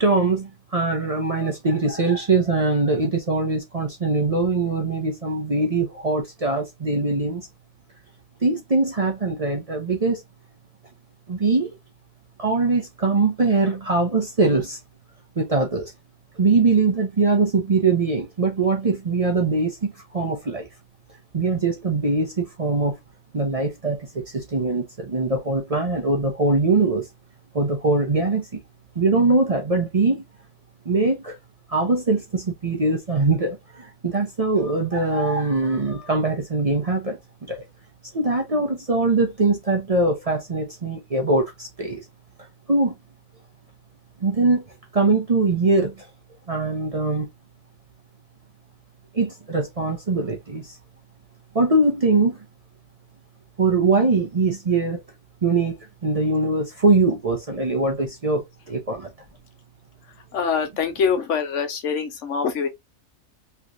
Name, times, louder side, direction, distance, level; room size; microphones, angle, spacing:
voice 1, 0.0-7.5 8.4-10.2 11.3-11.7 12.4-14.8 15.4-15.9 16.4-20.6 21.3-23.0 23.3-27.1 27.5-28.6 29.0-30.2 30.9-31.4 31.7-37.2 37.5-37.6 38.1-42.0 42.7-42.9 44.2-44.6 44.9-46.1 46.5-47.3 49.1-50.8 51.5-52.4 53.6-55.0 55.4-55.7 56.0-59.1, right 3 dB, 40° right, 0.5 m, -22 dB
voice 2, 60.3-62.7, left 6 dB, 65° left, 1.0 m, -24 dB
3.3 x 2.9 x 2.4 m
omnidirectional pair, 1.5 m